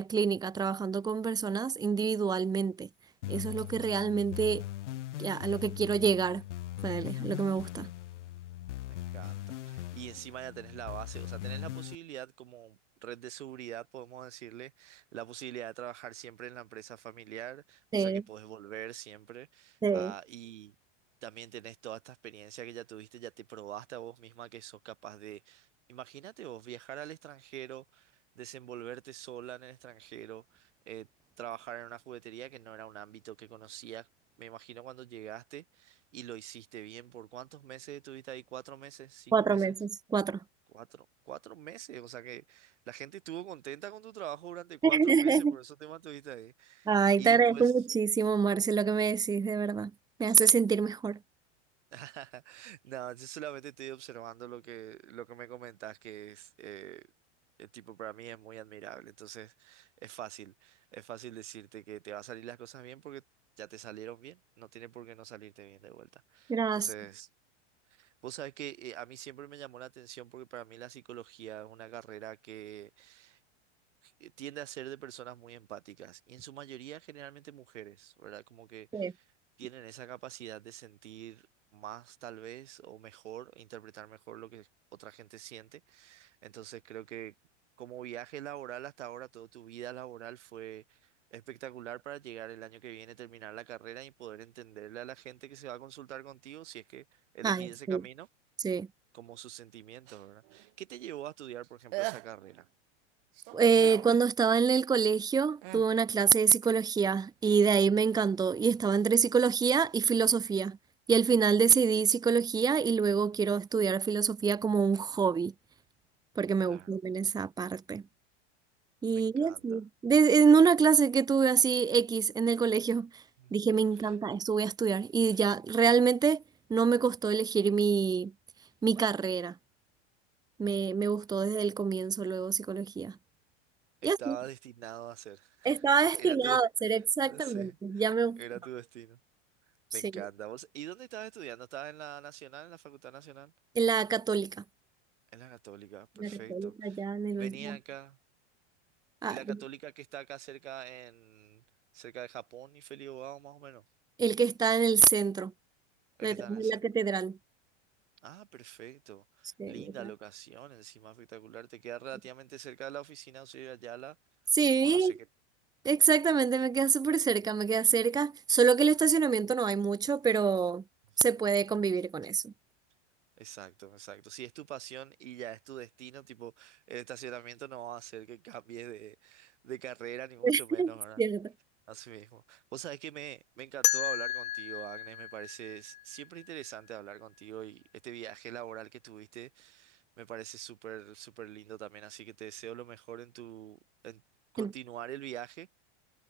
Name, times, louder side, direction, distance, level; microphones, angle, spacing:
voice 1, 0.0-2.9 3.3-4.6 5.2-6.4 6.8-7.9 17.9-18.2 19.8-20.1 39.3-40.4 44.8-45.6 46.9-49.9 50.2-51.2 66.5-66.9 78.9-79.1 97.4-98.0 98.6-98.9 103.5-110.8 111.1-115.5 116.4-118.0 119.0-123.2 123.5-126.4 126.7-128.3 128.8-129.5 130.6-133.1 134.0-134.4 135.6-138.4 140.0-140.1 143.7-144.5 146.2-147.8 149.2-149.6 154.2-155.5 156.2-157.4 159.6-159.8 164.5-165.1 165.8-170.8 171.2-172.5 180.4-180.9 181.2-181.5 194.6-194.7, right 6 dB, 10° right, 1.3 m, -26 dB
sound 1, 3.2-12.0, left 14 dB, 80° left, 1.4 m, -40 dB
voice 2, 8.9-20.7 21.2-31.1 31.4-34.1 34.4-39.6 40.7-47.7 51.9-57.1 57.6-63.2 63.6-67.3 67.9-73.4 74.0-79.2 79.6-81.5 81.7-84.7 85.0-87.3 87.8-98.3 99.1-102.7 116.7-116.9 119.1-119.8 123.4-123.5 124.0-124.1 134.0-135.8 136.1-136.6 136.9-137.0 137.3-139.2 139.9-143.5 145.3-147.1 147.4-148.2 149.3-151.6 151.9-153.8 156.2-156.8 158.2-164.2 164.8-165.2 173.4-181.2 181.9-194.2 194.5-195.7, right 12 dB, 90° right, 2.9 m, -45 dB
sound 2, 100.1-100.7 101.6-101.7 101.9-102.6 103.4-104.3 105.6-105.9 106.6-106.7, right 26 dB, 55° right, 4.8 m, -40 dB
sound 3, 183.8-186.7, left 13 dB, 20° left, 0.6 m, -33 dB
supercardioid pair, 145°, 35 cm